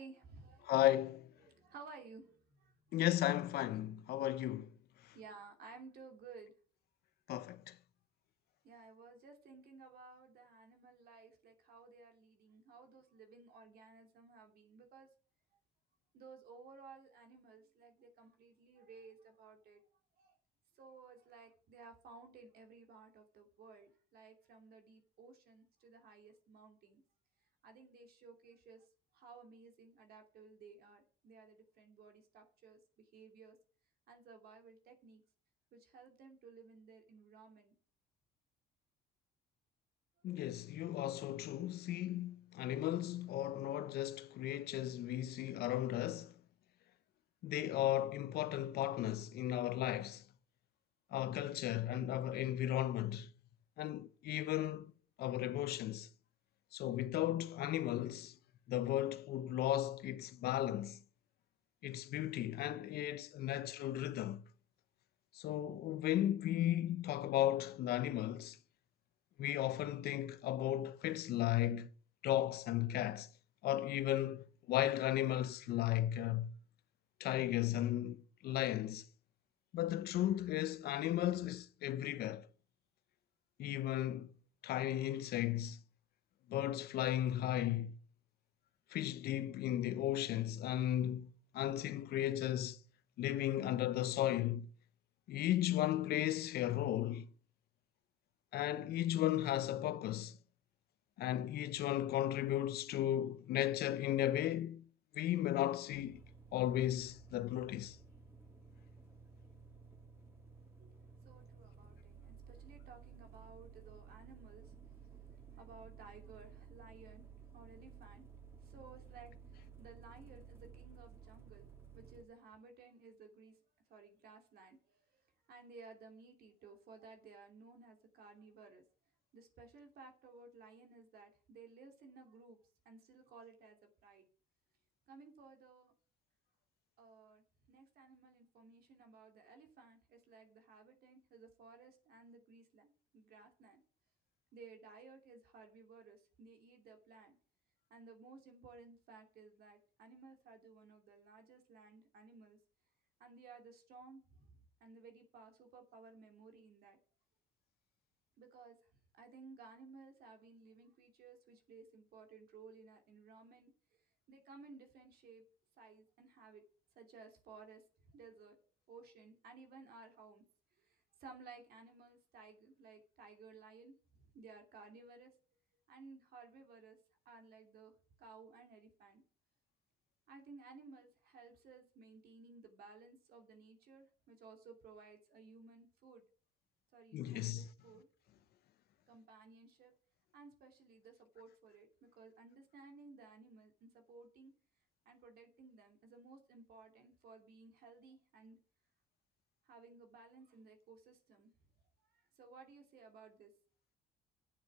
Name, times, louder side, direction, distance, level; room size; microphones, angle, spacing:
voice 1, 0.0-0.9 1.4-3.0 5.1-6.5 8.6-15.1 16.1-19.8 20.2-20.3 20.7-27.0 27.6-28.9 29.1-33.6 34.1-35.2 35.7-37.7 110.8-115.2 115.5-117.2 117.5-118.3 118.6-121.7 121.9-123.6 123.9-128.8 129.3-132.6 132.8-134.3 135.1-135.9 137.0-143.8 144.5-147.3 147.9-152.6 153.2-157.0 158.4-158.8 159.2-164.0 164.3-165.4 165.8-166.6 167.0-168.6 168.9-170.4 170.8-175.3 175.9-177.0 177.2-177.9 178.2-179.2 180.3-186.2 186.9-188.1 189.1-189.9 190.3-191.9 192.2-194.5 195.0-198.6 199.6-201.5 202.1-203.5, right 4 dB, 65° right, 2.8 m, -57 dB
voice 2, 0.7-1.3 2.9-4.7 7.3-7.7 40.2-46.3 47.4-50.2 51.1-53.3 53.8-54.9 55.2-56.1 56.7-58.3 58.7-61.0 61.8-64.4 65.3-68.6 69.4-71.9 72.2-73.3 73.6-76.5 77.2-79.0 79.7-82.5 83.6-84.3 84.6-85.8 86.5-87.9 88.9-92.8 93.2-94.7 95.3-97.3 98.5-100.4 101.2-104.8 105.1-106.2 106.5-108.0 187.1-187.6, left 13 dB, 70° left, 0.9 m, -35 dB
sound 1, 105.9-122.2, right 6 dB, 15° right, 2.6 m, -56 dB
8.8 x 7.6 x 8.3 m
cardioid pair, 110°, 17 cm